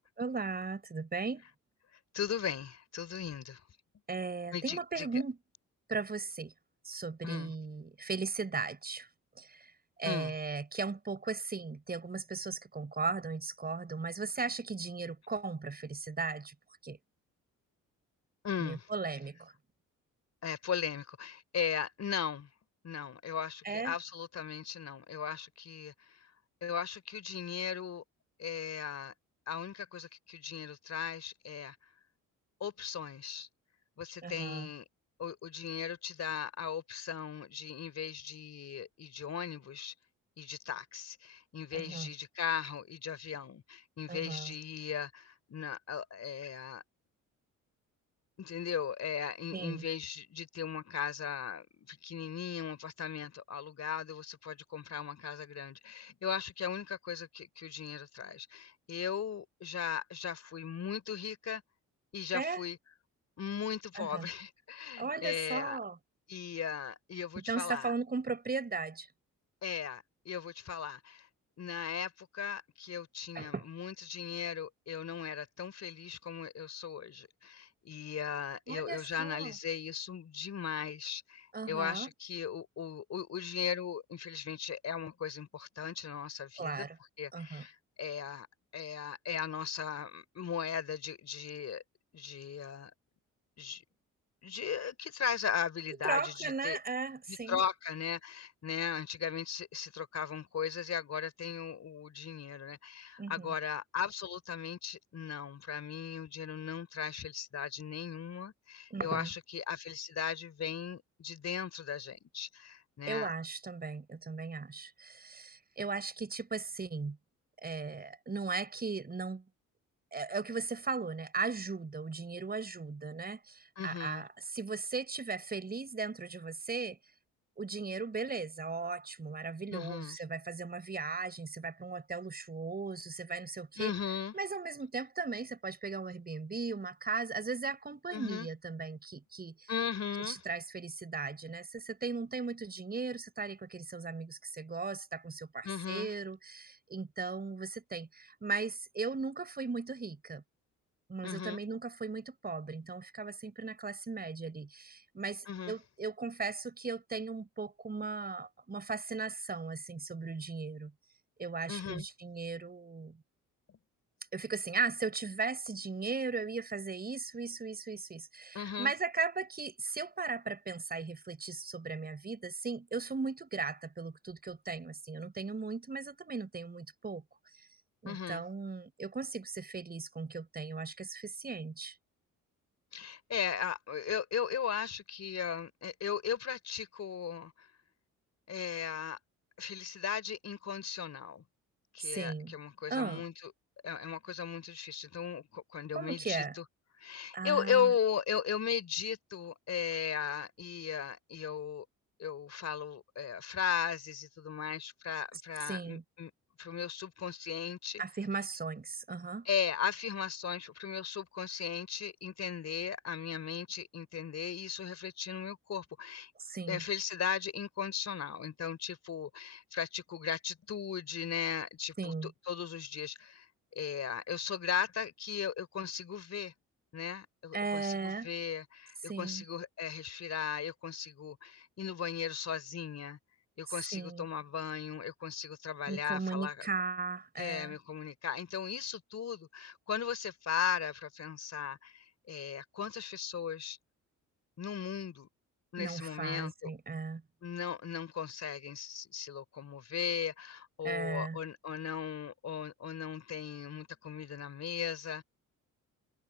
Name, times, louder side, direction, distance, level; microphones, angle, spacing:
voice 1, 0.2-1.4 4.1-5.4 5.9-6.5 6.8-9.1 9.4-9.7 10.0-16.5 16.8-17.0 18.6-19.5 23.6-23.9 34.2-34.7 41.7-42.1 44.1-44.5 49.5-49.9 62.3-62.6 64.0-64.3 65.0-66.0 67.4-69.1 73.3-73.7 78.7-79.5 81.5-82.1 86.6-87.0 87.3-87.7 96.0-97.6 103.2-103.5 108.9-109.3 113.1-117.2 117.6-119.4 120.1-127.0 127.6-133.9 134.3-139.7 140.2-150.4 151.1-160.9 161.4-163.2 164.3-177.2 178.0-181.9 192.0-192.5 192.9-193.2 195.9-196.5 197.3-197.9 205.7-206.0 208.0-209.5 216.4-216.8 222.0-222.3 227.5-228.3 229.1-229.4 233.7-234.3 235.9-237.8 245.8-247.2 250.8-251.4, right 4 dB, 30° right, 7.3 m, -37 dB
voice 2, 2.1-3.6 4.5-5.1 7.2-7.5 10.0-10.3 18.4-18.9 20.4-22.5 22.8-26.2 26.6-28.0 28.4-29.1 29.5-31.8 32.6-33.5 34.0-34.9 35.2-39.9 40.4-46.8 48.4-61.6 62.1-62.8 63.4-65.8 66.3-67.9 69.6-71.3 71.6-86.9 87.2-88.5 88.7-91.8 92.1-92.9 93.6-93.8 94.4-96.8 97.3-113.3 123.8-124.2 129.7-130.2 133.8-134.3 138.1-138.5 139.7-140.4 145.6-146.1 151.2-151.6 155.5-155.8 161.7-162.1 168.5-168.9 178.1-178.4 182.9-187.7 188.5-189.2 189.6-191.4 191.9-193.3 193.8-196.6 197.0-201.9 202.2-206.3 206.6-208.0 209.5-216.3 216.7-223.5 223.7-226.5 226.9-233.2 233.6-236.7 237.4-243.8 244.6-245.3 245.7-246.7 247.4-255.2, left 8 dB, 55° left, 5.2 m, -37 dB
cardioid pair, 100°, 32 cm